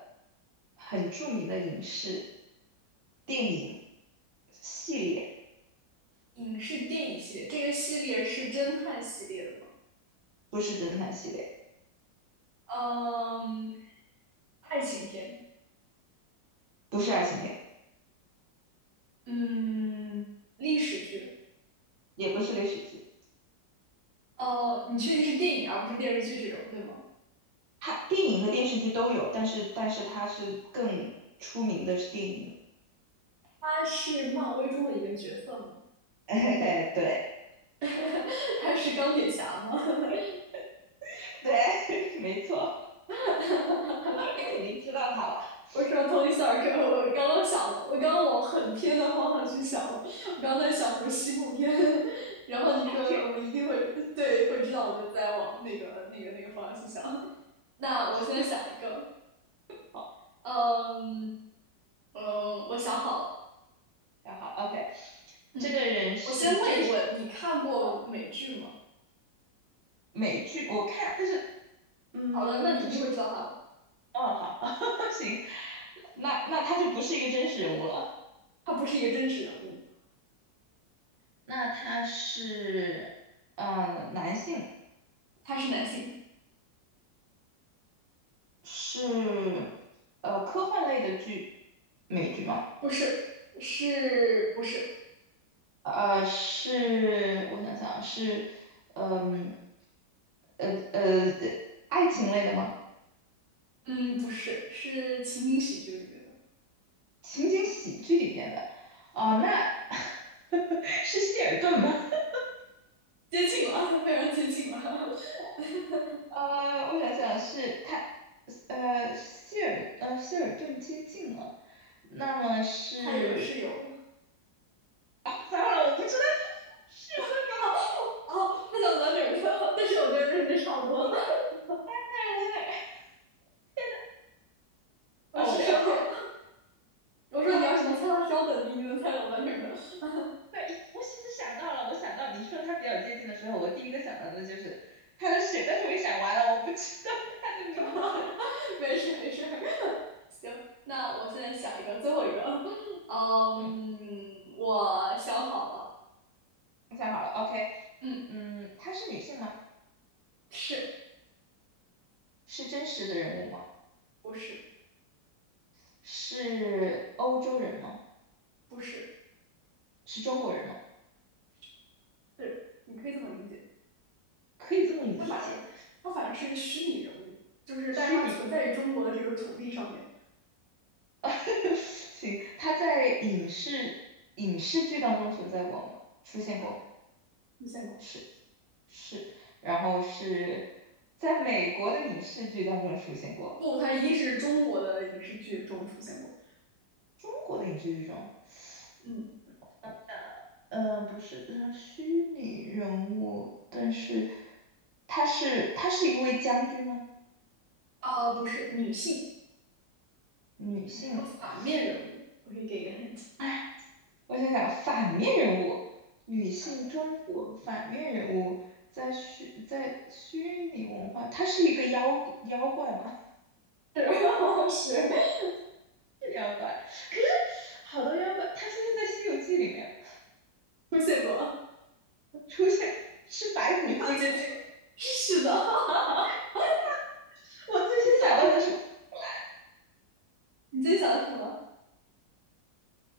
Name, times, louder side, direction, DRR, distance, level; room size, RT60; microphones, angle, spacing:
voice 1, 0.8-2.2 3.3-3.8 4.6-5.3 10.5-11.4 16.9-17.5 22.2-22.8 27.8-31.1 31.4-32.5 36.3-37.2 40.1-40.2 41.0-42.8 44.1-45.8 52.9-53.0 58.4-58.5 64.2-65.1 65.6-66.9 67.8-67.9 70.1-71.4 72.1-73.0 74.1-75.9 76.2-78.1 81.5-83.1 83.6-84.7 88.6-89.7 90.2-91.4 92.1-92.6 95.8-98.6 99.0-99.5 100.6-101.5 101.9-102.7 107.2-110.2 110.5-112.4 115.0-115.6 116.3-118.0 118.7-121.8 122.1-123.4 125.2-126.6 126.9-127.7 131.0-131.3 131.9-133.0 133.8-134.0 135.4-136.0 137.5-137.8 140.5-144.7 145.2-147.2 147.4-148.3 151.0-151.1 153.5-153.7 156.9-157.6 158.3-159.5 162.5-163.6 166.0-168.0 170.1-170.7 174.6-175.6 177.9-178.3 181.2-183.9 184.4-185.9 186.2-186.7 188.0-188.2 188.9-190.6 191.2-193.6 197.2-198.8 199.8-200.3 200.7-204.5 205.1-207.0 210.6-211.2 211.5-211.7 213.4-213.6 214.3-215.8 216.3-218.5 218.9-223.0 226.2-230.2 232.5-232.9 233.3-234.4 236.2-236.4 236.6-237.0 237.4-238.7 239.1-239.4, equal, 40° right, -6 dB, 0.9 m, -31 dB
voice 2, 6.4-9.6 12.7-13.7 14.6-15.3 19.3-20.2 20.6-21.3 24.4-27.0 33.6-35.7 37.8-40.4 43.1-44.6 45.7-57.2 57.8-59.0 60.4-61.3 62.1-63.3 65.5-65.7 66.3-68.7 72.3-73.5 78.7-79.8 85.4-86.1 92.8-93.2 93.5-94.8 103.9-106.2 113.3-116.2 123.0-123.9 127.2-131.8 135.3-136.3 137.3-140.3 147.8-150.0 150.4-150.6 150.9-155.8 158.0-158.2 160.5-160.8 164.2-164.5 168.7-169.0 172.4-172.5 172.9-173.5 175.3-175.6 176.0-177.3 177.7-180.0 186.6-186.7 187.6-187.9 193.6-196.3 199.0-199.2 208.0-209.2 211.1-212.2 212.5-213.1 223.9-225.5 230.9-231.5 232.3-232.4 233.9-234.6 235.0-236.3 236.5-236.7 238.2-238.5 240.7-241.5, right 1 dB, 75° right, -5 dB, 1.6 m, -30 dB
4.6 x 2.4 x 2.5 m, 0.85 s
omnidirectional pair, 1.9 m